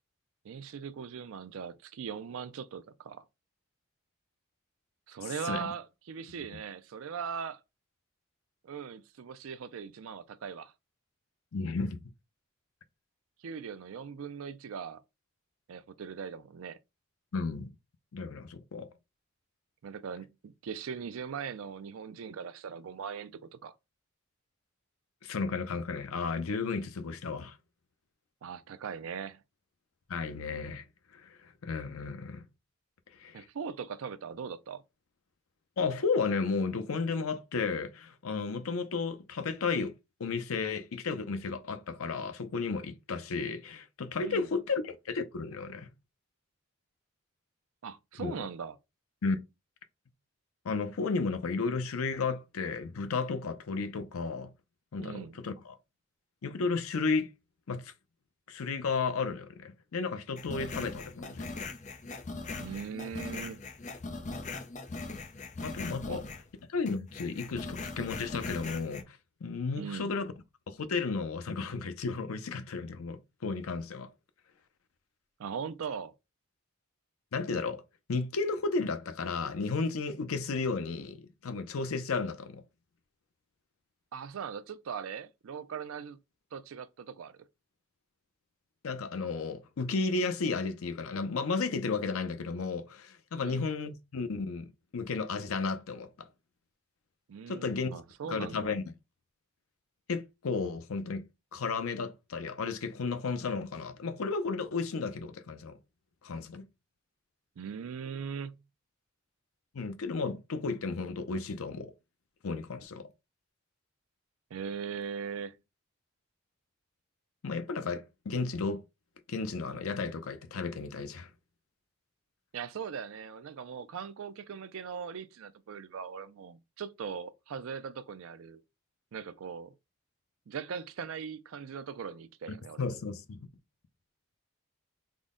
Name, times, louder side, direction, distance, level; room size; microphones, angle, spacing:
voice 1, 0.4-3.2 5.1-7.6 8.6-10.7 13.4-15.0 15.7-16.8 19.8-23.7 28.4-29.4 33.3-34.8 44.2-44.5 47.8-48.8 55.0-55.4 62.6-63.6 66.1-66.2 69.7-70.1 75.4-76.1 84.1-86.2 86.5-87.4 93.4-93.7 97.3-98.7 107.6-108.6 114.5-115.5 122.5-128.6 129.1-129.7 130.5-132.8, right 6 dB, 75° right, 0.4 m, -40 dB
voice 2, 11.5-12.0 17.3-17.7 18.1-18.9 25.2-27.6 30.1-30.8 31.1-32.4 33.2-33.5 35.8-39.9 40.2-45.9 48.2-48.3 49.2-49.4 50.6-54.5 54.9-55.8 56.4-57.3 57.7-57.9 58.5-61.5 65.6-66.2 66.7-70.3 70.7-74.1 77.3-77.8 78.1-82.6 88.8-96.3 97.5-98.0 98.3-98.8 100.1-101.3 101.5-105.8 106.2-106.7 109.7-111.9 112.4-113.1 117.4-118.8 119.3-121.3 132.8-133.4, left 4 dB, 85° left, 0.5 m, -33 dB
sound 1, 60.4-66.5 66.9-69.0, left 3 dB, 35° left, 0.5 m, -40 dB
3.7 x 2.1 x 3.6 m
head